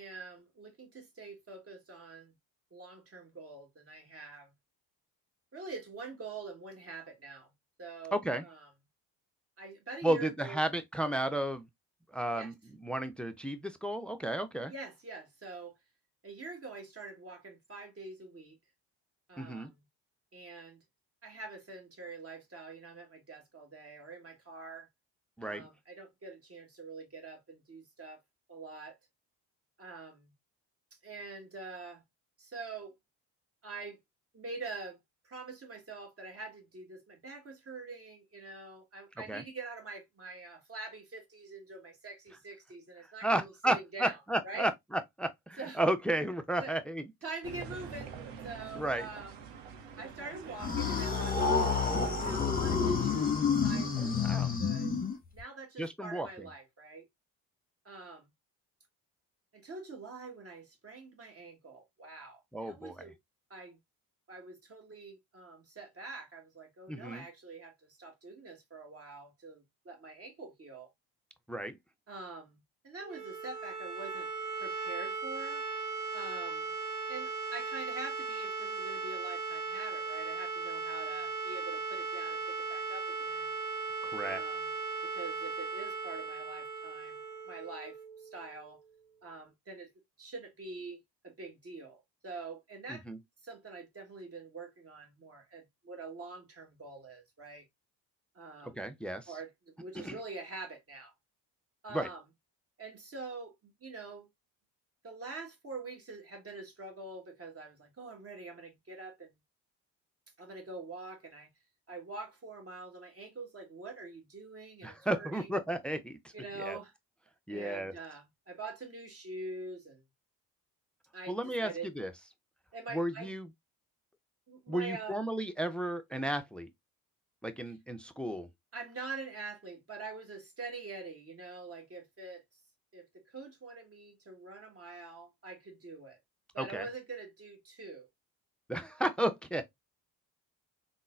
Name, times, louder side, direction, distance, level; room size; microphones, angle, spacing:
voice 1, 0.0-2.3 2.7-4.5 5.5-7.5 7.8-8.7 9.6-10.6 12.3-12.5 14.7-15.8 16.2-18.6 19.3-19.8 20.3-20.8 21.2-24.9 25.4-28.2 28.5-29.0 29.8-30.3 31.0-32.0 32.4-32.9 33.6-34.0 34.3-35.0 35.2-44.2 44.4-44.7 45.6-45.8 46.6-46.8 47.2-48.1 48.4-49.4 50.0-54.9 55.3-57.1 57.8-58.3 59.5-63.2 63.5-63.8 64.3-70.9 72.1-74.3 74.6-75.6 76.1-76.7 77.1-83.5 84.2-84.7 85.0-87.2 87.5-88.8 89.2-89.9 90.2-93.0 93.4-97.7 98.3-98.8 99.3-101.1 101.8-102.2 102.8-104.3 105.0-109.4 110.4-111.5 111.9-115.5 116.3-116.9 117.5-120.0 121.1-121.9 122.7-123.3 124.5-125.2 128.7-132.4 132.9-136.2 136.5-138.1, right 3 dB, 35° right, 1.2 m, -45 dB
voice 2, 8.1-8.4 10.0-11.7 12.1-12.5 12.8-14.7 19.4-19.7 25.4-25.6 39.3-39.4 43.2-47.0 48.8-49.1 54.0-54.5 55.8-56.5 62.5-63.0 66.9-67.2 71.5-71.7 84.0-84.4 92.9-93.2 98.8-99.3 100.0-100.2 101.9-102.1 114.8-116.3 116.6-116.8 117.5-117.9 121.3-122.1 122.9-123.5 124.7-126.7 127.4-128.5 136.6-136.9 138.7-139.6, right 1 dB, 5° left, 0.3 m, -33 dB
sound 1, 47.4-54.6, right 6 dB, 80° right, 0.7 m, -47 dB
Zombie Groan, 50.6-55.4, left 5 dB, 20° left, 1.1 m, -29 dB
sound 2, 73.0-88.8, right 4 dB, 65° right, 1.1 m, -37 dB
3.7 x 2.1 x 2.3 m
supercardioid pair, 60°, 43 cm